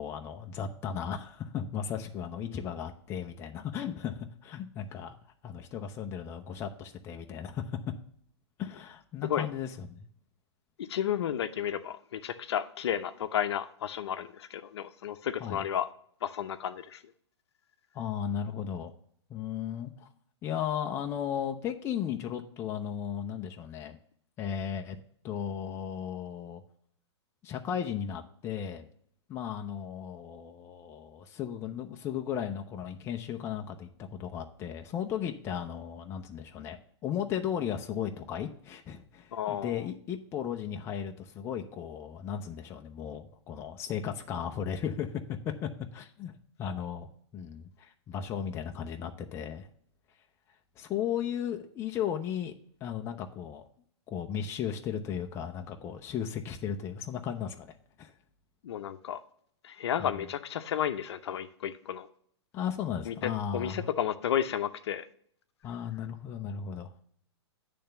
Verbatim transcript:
構あの雑多なまさしくあの市場があってみたいななんかあの人が住んでるのがごしゃっとしててみたいなそんなすごい。感じですよね。一部分だけ見ればめちゃくちゃ綺麗な都会な場所もあるんですけど、でもそのすぐはい。隣は、まあ、そんな感じですね。ああ、なるほど。うーん。いやー、あの、北京にちょろっと、あの、なんでしょうね。えーっと、社会人になって、まあ、あの、すぐ、すぐぐらいの頃に研修かなんかで行ったことがあって、その時って、あの、なんつうんでしょうね。表通りがすごい都会あで、い一歩路地に入るとすごいこう、なんつうんでしょうね。もう、この生活感あふれるあの、うん、場所みたいな感じになってて、そういう以上に、あの、なんかこう、こう密集してるというか、なんかこう集積してるというか、そんな感じなんですかね。あ、もうなんか、部屋がめちゃうん。くちゃ狭いんですよね、多分一個一個の。ああ、そうなんですか。お店、お店とかあもすごい狭くて、あ、ああ、なるほど、なるほど。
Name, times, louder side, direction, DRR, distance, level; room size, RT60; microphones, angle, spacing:
voice 1, 0.0-5.2 5.4-7.8 8.6-10.1 15.4-15.6 17.9-18.9 19.3-20.1 20.4-24.0 24.4-25.0 25.2-26.6 27.4-28.9 29.3-36.8 37.0-45.1 45.6-46.3 46.6-49.7 50.8-52.5 52.8-53.7 54.1-57.7 58.0-58.1 60.0-60.3 62.5-63.9 65.6-66.9, left 8 dB, 20° left, 4 dB, 0.5 m, -35 dB
voice 2, 10.8-15.9 16.2-17.0 39.3-39.8 58.6-59.2 59.6-62.1 63.1-63.2 63.5-65.0, left 9 dB, 65° left, 9 dB, 0.7 m, -32 dB
8.7 x 3.4 x 6.6 m, 0.62 s
hypercardioid pair, 150°, 15 cm